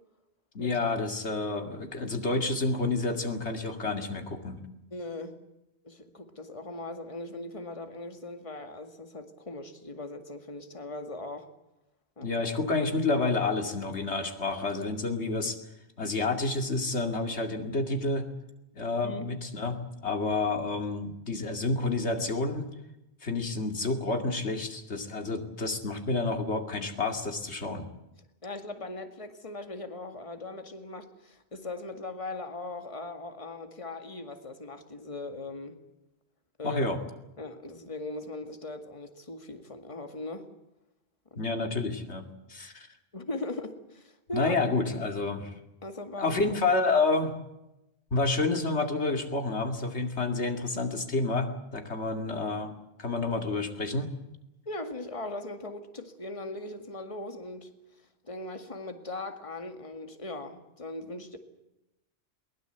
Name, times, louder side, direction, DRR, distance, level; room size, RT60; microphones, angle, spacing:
voice 1, 0.5-4.6 12.2-15.6 16.0-18.3 18.7-22.7 23.2-27.9 36.6-37.0 41.4-42.9 44.3-45.5 46.2-47.3 48.1-52.7 53.0-54.1, left 3 dB, 85° left, 5 dB, 2.7 m, -29 dB
voice 2, 4.9-5.4 5.8-11.5 12.2-12.3 19.0-19.3 28.4-35.8 36.6-36.9 37.4-40.5 43.1-44.6 45.8-46.6 54.7-57.7 58.2-61.4, left 2 dB, 30° left, 6 dB, 2.1 m, -39 dB
22.5 x 20.5 x 8.0 m, 0.91 s
omnidirectional pair, 1.1 m